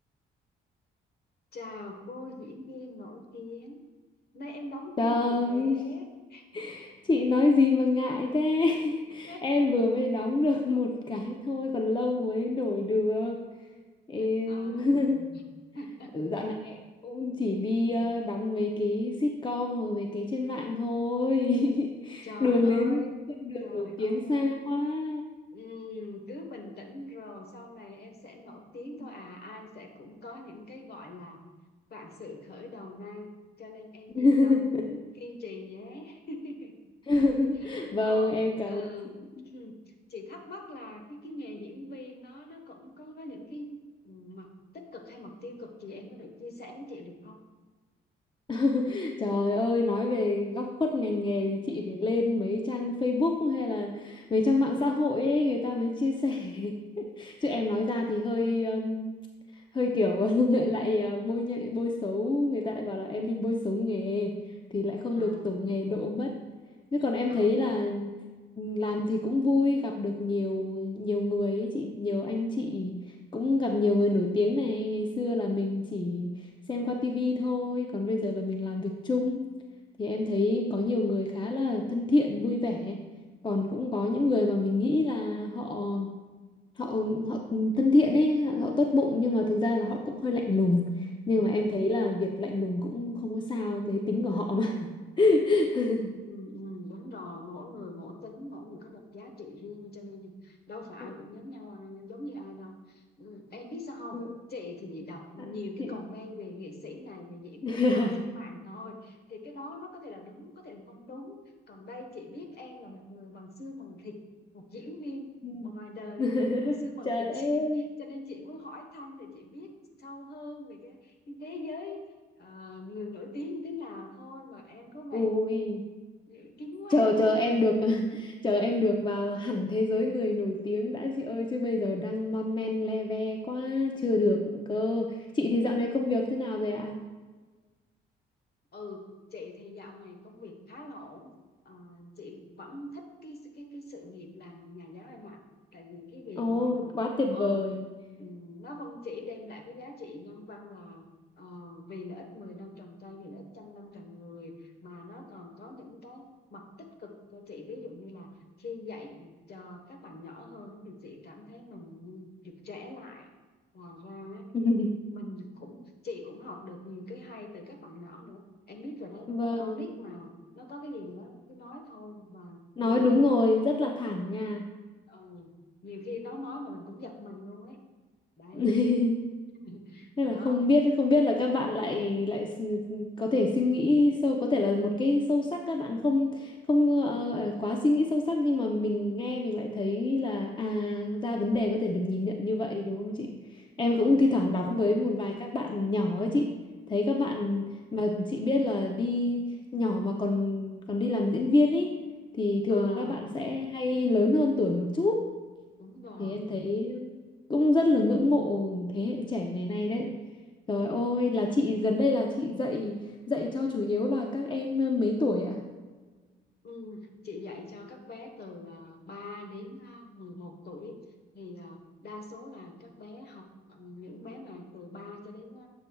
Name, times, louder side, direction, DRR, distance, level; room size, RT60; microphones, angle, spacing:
voice 1, 1.5-3.8 4.3-6.5 9.3-9.8 14.2-15.4 15.7-16.2 22.2-23.2 23.6-24.5 25.5-31.4 31.9-36.8 37.1-37.2 37.6-39.2 39.4-47.4 57.4-57.6 65.1-66.0 67.3-67.6 96.2-104.2 104.5-111.4 111.7-114.2 114.5-116.3 116.6-122.0 122.4-125.4 125.8-125.9 126.3-127.6 138.7-141.3 141.6-145.4 145.7-147.0 147.3-147.6 148.2-151.1 151.4-163.3 163.7-164.5 165.1-173.1 175.1-175.5 175.8-177.8 178.4-178.8 179.6-180.6 193.9-194.8 197.2-197.4 202.7-203.4 205.8-206.5 216.6-221.0 221.3-225.7, left 2 dB, 55° left, 4 dB, 1.3 m, -43 dB
voice 2, 5.0-5.8 6.5-13.4 14.1-15.2 16.1-23.0 23.4-25.3 34.2-34.9 37.1-38.9 48.5-59.1 59.7-64.3 64.7-66.3 66.9-68.1 68.6-72.9 73.3-76.3 76.7-79.4 80.0-83.0 83.4-86.1 86.8-94.9 95.2-96.1 104.1-104.3 105.5-105.6 105.8-105.9 107.6-108.2 115.4-115.7 116.2-117.8 125.1-125.8 126.9-137.0 146.4-147.8 164.5-165.0 169.3-169.9 172.8-174.7 178.5-179.1 180.2-196.5 196.9-201.9 202.3-205.2 206.2-207.2 207.5-210.1 210.7-215.6, left 2 dB, 25° left, 3 dB, 0.7 m, -27 dB
9.9 x 7.1 x 2.3 m, 1.3 s
cardioid pair, 90°, 20 cm